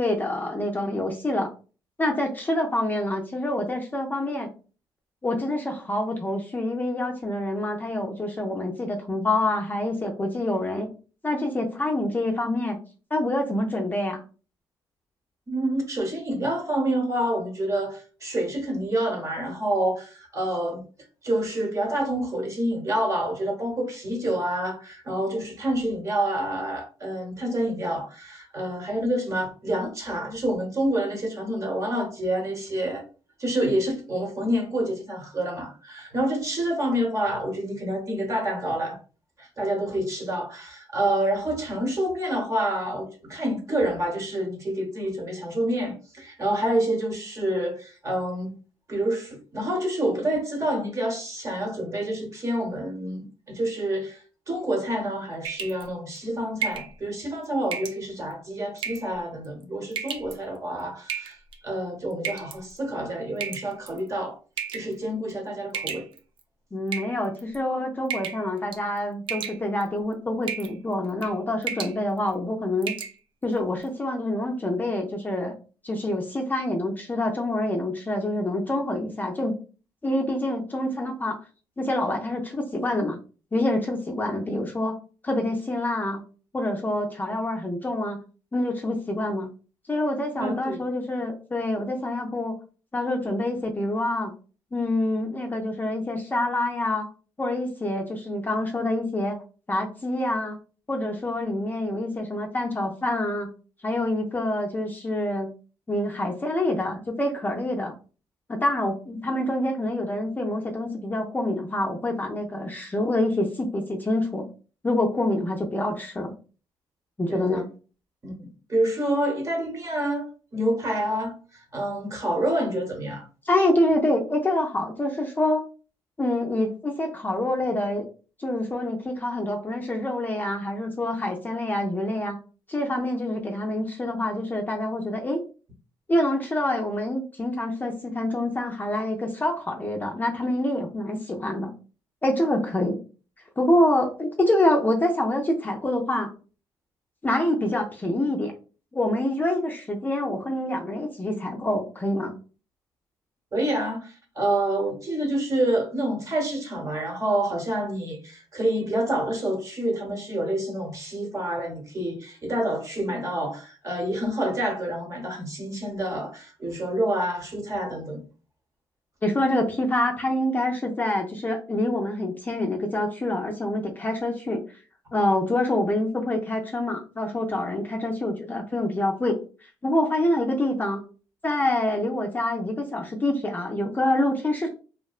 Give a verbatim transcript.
对的那种游戏了。那在吃的方面呢，其实我在吃的方面，我真的是毫无头绪，因为邀请的人嘛，他有就是我们自己的同胞啊，还有一些国际友人。那这些餐饮这一方面，哎，我要怎么准备啊？嗯，首先饮料方面的话，我们觉得水是肯定要的嘛，然后呃，就是比较大众口的一些饮料吧，我觉得包括啤酒啊，然后就是碳水饮料啊，嗯，碳酸饮料，呃，还有那个什么凉茶，就是我们中国的那些传统的王老吉啊那些，就是也是我们逢年过节经常喝的嘛。然后在吃的方面的话，我觉得你肯定要订个大蛋糕了，大家都可以吃到。呃，然后长寿面的话，我就看你个人吧，就是你可以给自己准备长寿面，然后还有一些就是，嗯，比如说，然后就是我不太知道你比较想要准备就是偏我们就是中国菜呢，还是要那种西方菜？比如西方菜的话，我觉得可以是炸鸡啊、披萨啊等等。如果是中国菜的话，呃，就我们就好好思考一下，因为你需要考虑到就是兼顾一下大家的口味。嗯，没有，其实中国菜嘛，大家都是在家都会都会自己做的。那我倒是准备的话，我不可能，就是我是希望就是能准备，就是就是有西餐也能吃的，中国人也能吃的，就是能中和一下。就因为毕竟中餐的话，那些老外他是吃不习惯的嘛，有些人吃不习惯的，比如说特别的辛辣啊，或者说调料味儿很重啊，他们就吃不习惯嘛。所以我在想，到时候就是对我在想，要不到时候准备一些，比如啊。嗯，那个就是一些沙拉呀，或者一些就是你刚刚说的一些炸鸡呀，或者说里面有一些什么蛋炒饭啊，还有一个就是嗯海鲜类的，就贝壳类的。呃，当然我他们中间可能有的人对某些东西比较过敏的话，我会把那个食物的一些细节写清楚。如果过敏的话，就不要吃了。你觉得呢？嗯，比如说意大利面啊、牛排啊，嗯，烤肉啊，你觉得怎么样？哎，对对对，哎，这个好，就是说，嗯，你一些烤肉类的，就是说你可以烤很多，不论是肉类啊，还是说海鲜类啊、鱼类啊，这方面就是给他们吃的话，就是大家会觉得，哎，又能吃到我们平常吃的西餐、中餐，还来一个烧烤类的，那他们应该也会蛮喜欢的。哎，这个可以。不过，哎，这个要我在想，我要去采购的话，哪里比较便宜一点？我们约一个时间，我和你两个人一起去采购，可以吗？可以啊，呃，我记得就是那种菜市场嘛，然后好像你可以比较早的时候去，他们是有类似那种批发的，你可以一大早去买到，呃，以很好的价格，然后买到很新鲜的，比如说肉啊、蔬菜啊等等。你说这个批发，它应该是在就是离我们很偏远的一个郊区了，而且我们得开车去。呃，主要是我们都不会开车嘛，到时候找人开车去，我觉得费用比较贵。不过我发现了一个地方，在离我家一个小时地铁啊，有个露天市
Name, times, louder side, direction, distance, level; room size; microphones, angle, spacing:
voice 1, 0.0-1.5 2.0-4.5 5.2-10.9 11.2-12.8 13.1-14.2 66.7-72.9 73.4-75.5 75.8-79.6 80.0-81.4 81.8-83.2 83.5-85.0 85.2-86.2 86.5-88.2 88.5-89.5 89.9-92.5 92.9-94.3 94.7-97.1 97.4-99.4 99.7-100.6 100.9-103.5 103.8-105.5 105.9-107.9 108.5-114.5 114.8-116.3 117.2-117.7 123.5-125.6 126.2-128.0 128.4-132.4 132.7-135.4 136.1-141.7 142.2-143.0 143.6-146.3 147.2-148.5 148.9-152.3 169.2-174.6 175.1-179.4 179.8-181.0 181.4-184.7, left 1 dB, 20° left, 0.5 m, -26 dB
voice 2, 15.5-20.8 21.2-33.0 33.4-39.0 39.4-48.5 48.9-54.2 54.5-61.4 61.6-64.4 64.7-66.0 90.4-90.8 117.3-117.6 118.2-123.3 153.5-168.2, right 1 dB, 35° right, 1.0 m, -28 dB
sound 1, 55.4-55.9 56.6-56.9 57.7-58.0 58.8-59.1 59.9-60.3 61.1-61.6 62.2-62.6 63.4-64.0 64.6-64.9 65.7-66.4 66.9-67.6 68.1-68.5 68.7-69.0 69.3-69.9 70.5-70.7 71.1-71.3 71.6-72.0 72.3-72.4 72.8-73.1, right 7 dB, 70° right, 0.4 m, -32 dB
2.8 x 2.1 x 2.4 m
cardioid pair, 75°, 9 cm